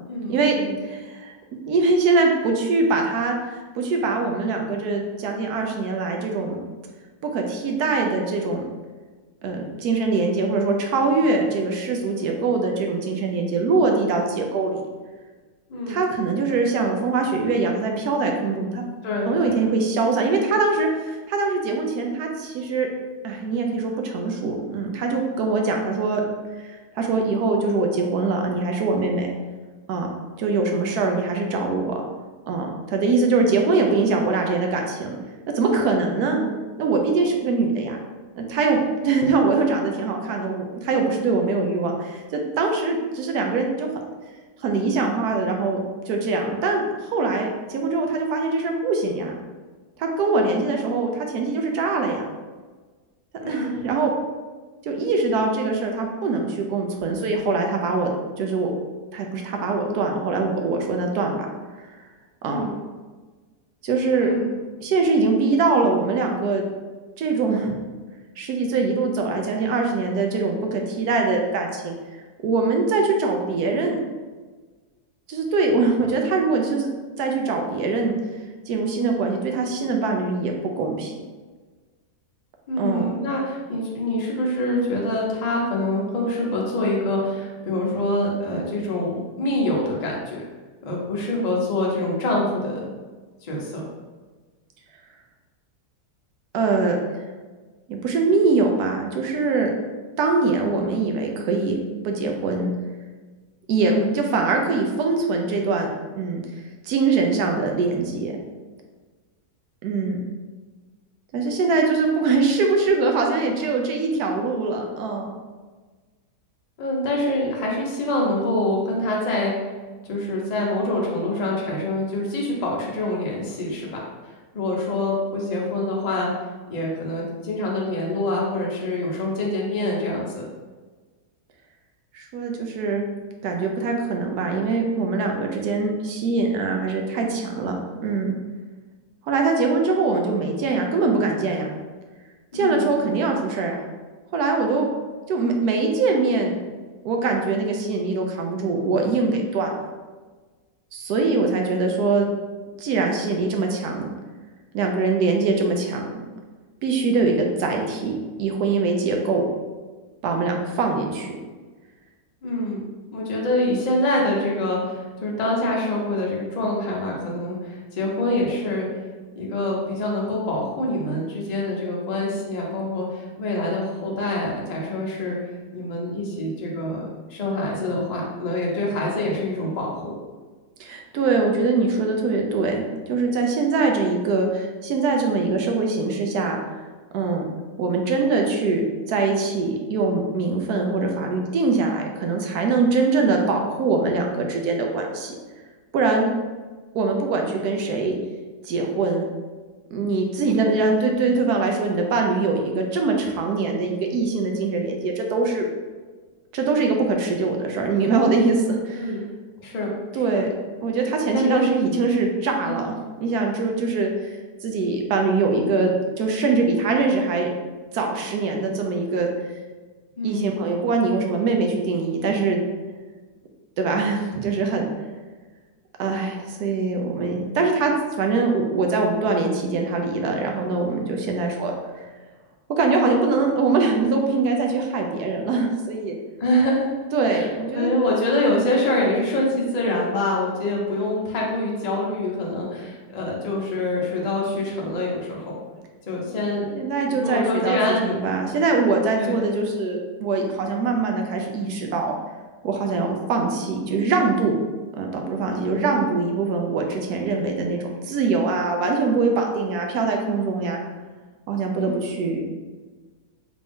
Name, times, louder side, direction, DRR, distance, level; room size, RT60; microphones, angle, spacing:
voice 1, 0.1-0.8 15.7-16.0 19.0-19.6 36.2-36.5 53.4-53.7 62.5-62.7 64.2-64.6 82.7-90.4 90.8-92.9 93.4-93.8 103.8-104.1 116.8-119.7 120.0-126.3 126.7-130.4 142.5-142.9 162.4-162.8 163.1-168.9 169.3-175.4 175.7-180.1 209.0-209.2 209.6-209.9 210.3-210.4 211.3-211.6 212.6-212.7 220.2-220.6 236.4-236.9 237.3-245.5 246.1-246.6 247.1-248.1 249.2-249.4 252.9-253.1 255.4-255.9 261.8-262.0, left 1 dB, 45° left, -3 dB, 0.5 m, -25 dB
voice 2, 0.8-6.6 7.2-8.6 9.4-14.9 15.9-18.8 19.3-22.9 23.2-26.2 26.6-29.3 29.9-30.1 30.4-31.9 32.5-35.2 35.5-36.4 36.8-38.0 38.4-43.9 44.6-45.8 46.1-49.4 50.0-52.3 53.5-54.1 54.9-58.1 58.4-58.7 59.1-61.5 62.4-62.6 63.8-64.3 64.8-66.6 67.2-67.7 68.4-72.0 72.4-74.0 75.3-76.9 77.2-78.1 78.7-81.1 82.8-83.1 96.5-97.0 97.9-99.7 100.2-101.8 102.0-102.7 103.7-105.9 106.2-106.4 106.8-108.4 109.8-110.2 111.3-115.3 132.1-133.1 133.4-138.3 139.3-141.7 142.5-143.8 144.3-144.9 145.3-146.5 147.0-149.8 150.9-152.3 152.8-154.1 154.7-156.2 156.8-159.4 160.2-161.3 180.8-182.8 183.1-186.6 187.1-187.4 187.8-188.8 189.1-195.3 195.9-196.3 196.9-198.2 198.6-199.2 199.9-205.7 206.5-209.1 210.1-210.5 210.8-214.3 214.6-217.5 217.9-219.3 220.2-222.6 223.8-224.9 226.0-231.7 232.7-236.2 237.1-237.9 238.5-238.7 246.7-252.2 252.6-254.5 255.0-260.8 261.5-262.4, right 4 dB, 80° right, 2 dB, 1.1 m, -23 dB
3.4 x 2.6 x 3.5 m, 1.3 s
omnidirectional pair, 1.7 m